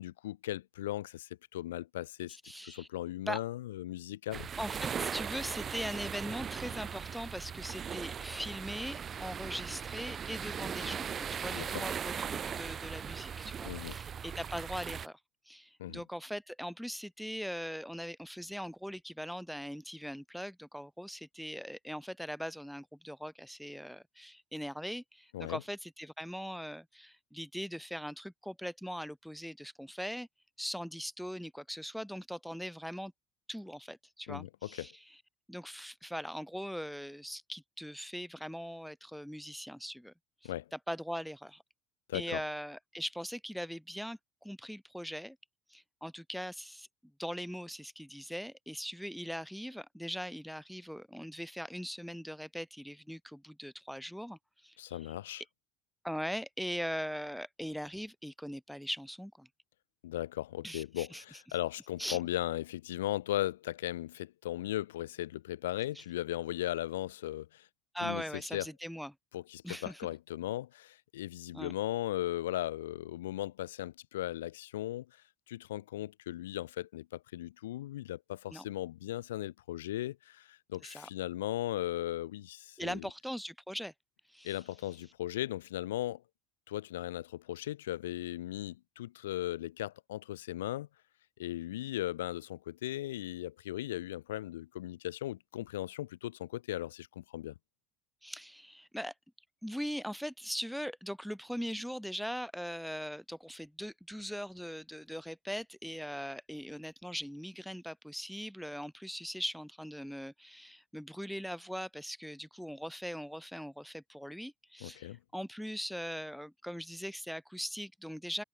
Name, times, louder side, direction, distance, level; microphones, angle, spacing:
voice 1, 0.0-2.4 2.6-4.5 11.5-11.8 13.7-14.0 15.8-16.0 25.3-25.6 34.3-34.9 40.4-40.6 42.1-42.4 54.8-55.4 60.0-67.7 68.0-68.2 68.5-68.7 69.3-75.1 75.5-83.0 84.4-86.2 86.7-90.9 91.4-97.5 114.8-115.2, left 14 dB, 80° left, 0.5 m, -37 dB
voice 2, 2.3-2.9 3.3-3.4 4.6-15.2 15.4-30.3 30.6-33.1 33.5-35.2 35.5-40.1 40.4-41.6 42.1-45.4 45.7-46.9 47.2-55.0 56.0-59.5 60.6-61.4 62.0-62.2 65.9-66.0 67.9-69.1 69.6-70.0 71.5-71.7 78.5-78.6 80.8-81.1 82.8-83.9 84.3-84.6 98.2-99.1 99.6-118.4, equal, ahead, 1.7 m, -41 dB
sound 1, 4.3-15.1, right 7 dB, 40° right, 0.5 m, -39 dB
hypercardioid pair, 65°, 0 cm